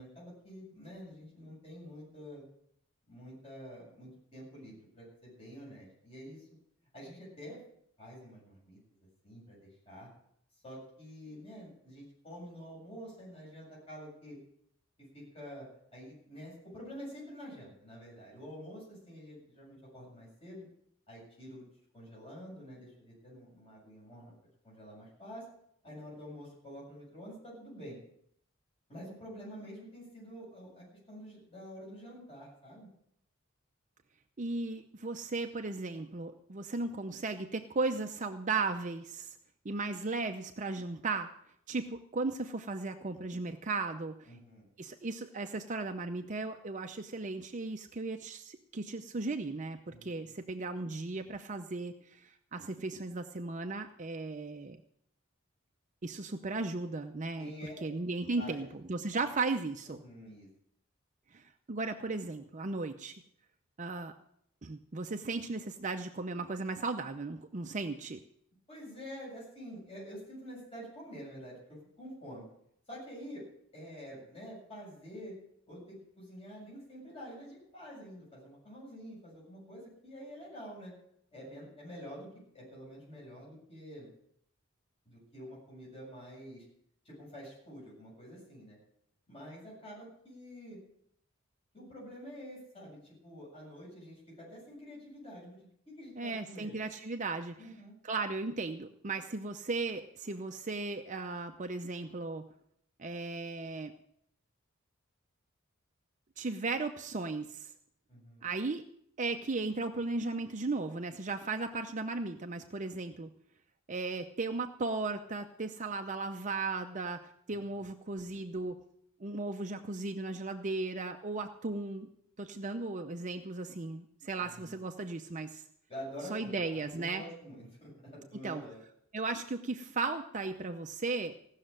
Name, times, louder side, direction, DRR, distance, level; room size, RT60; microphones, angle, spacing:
voice 1, 0.0-2.4 3.1-6.5 6.9-7.6 8.0-10.1 10.6-14.4 15.0-15.7 15.9-20.7 21.1-21.7 21.9-24.3 24.6-25.4 25.8-28.0 28.9-32.9 44.3-44.6 49.9-50.3 57.4-57.9 58.3-58.6 59.1-59.4 59.9-60.5 68.7-72.5 72.9-73.4 73.7-75.4 75.7-80.9 81.3-84.1 85.0-86.7 87.0-88.8 89.3-90.8 91.7-96.8 97.6-97.9 108.1-108.4 117.5-117.8 124.4-124.8 125.9-126.6 126.9-128.8, equal, 30° left, -5 dB, 7.6 m, -48 dB
voice 2, 34.4-39.4 39.6-41.3 41.7-44.4 44.8-54.8 56.0-57.5 57.8-60.0 61.3-63.1 63.8-64.1 64.6-68.2 96.2-97.6 98.0-102.4 103.0-103.9 106.4-107.7 108.4-108.8 109.2-113.3 113.9-118.8 119.2-122.1 122.4-125.6 126.3-127.2 128.4-128.6 129.1-131.3, right 3 dB, 35° right, 5 dB, 0.7 m, -36 dB
16.5 x 6.5 x 8.9 m, 0.72 s
head